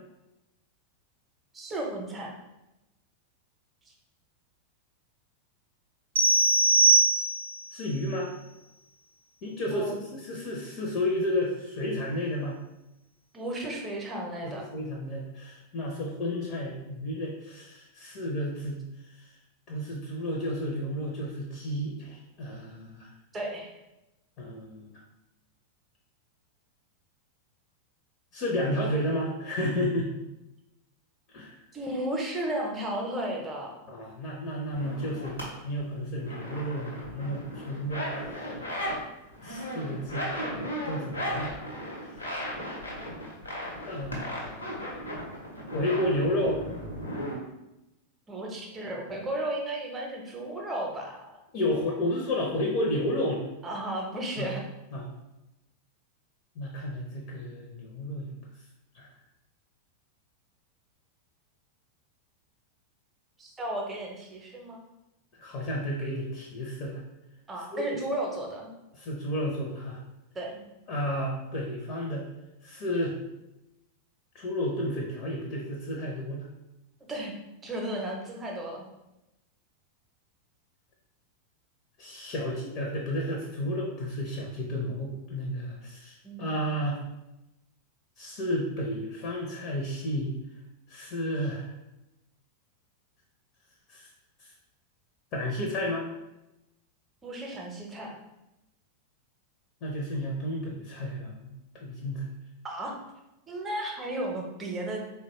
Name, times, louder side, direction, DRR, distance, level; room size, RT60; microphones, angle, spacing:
voice 1, 1.5-2.3 9.7-10.0 13.3-14.6 23.3-23.7 31.7-33.8 48.3-51.3 53.6-54.6 63.4-64.8 67.5-68.7 70.3-70.6 77.1-77.3 77.6-78.8 86.2-86.6 97.2-98.2 102.6-102.9 103.5-105.0, right 1 dB, 15° right, 0 dB, 0.7 m, -34 dB
sound 1, 6.2-7.7, right 2 dB, 75° right, 0.4 m, -21 dB
voice 2, 7.7-8.3 9.4-12.6 14.4-18.8 19.2-19.3 19.7-23.1 24.4-24.9 28.3-30.1 31.3-31.6 33.9-38.6 39.4-40.4 40.8-41.6 43.8-44.9 45.7-46.6 51.5-53.4 54.4-54.5 54.9-55.1 56.6-58.4 58.9-59.1 65.4-67.0 67.7-68.0 68.9-70.0 70.9-72.3 72.6-73.2 74.3-76.5 82.0-87.0 88.2-90.3 90.9-91.7 93.9-94.1 95.3-96.1 99.8-101.5 101.8-102.3, left 1 dB, 40° left, 0 dB, 0.6 m, -32 dB
sound 2, 34.7-35.4 35.8-39.0 39.3-47.4, equal, 80° left, 0.9 m, -36 dB
3.9 x 2.2 x 3.0 m, 0.94 s
figure-of-eight pair, 90°, 0 cm